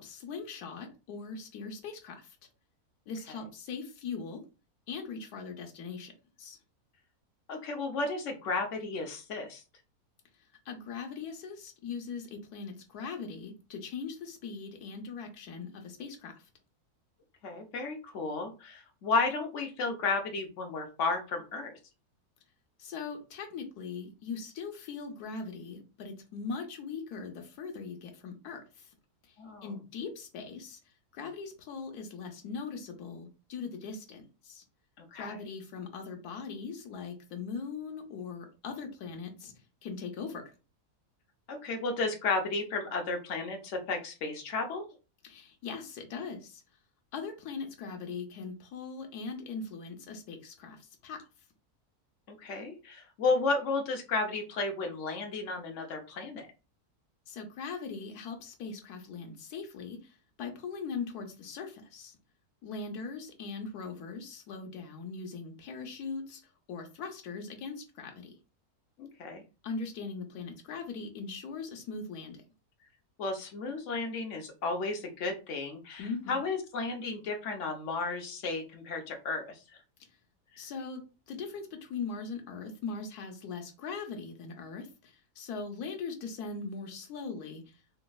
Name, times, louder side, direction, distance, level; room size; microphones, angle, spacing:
voice 1, 0.0-2.4 3.1-4.4 4.9-6.1 6.4-6.6 10.7-16.3 22.8-28.9 29.3-29.4 29.6-30.8 31.1-34.6 35.1-39.5 39.8-40.5 45.2-46.6 47.1-51.3 57.3-62.2 62.6-68.4 69.6-72.4 76.0-76.4 80.6-87.6, left 5 dB, 85° left, 1.3 m, -40 dB
voice 2, 7.5-9.6 17.4-21.7 29.4-29.7 35.0-35.4 41.5-44.8 52.3-56.5 69.0-69.4 73.2-79.8 80.5-80.6, left 3 dB, 60° left, 1.0 m, -33 dB
3.3 x 3.0 x 2.3 m
omnidirectional pair, 1.6 m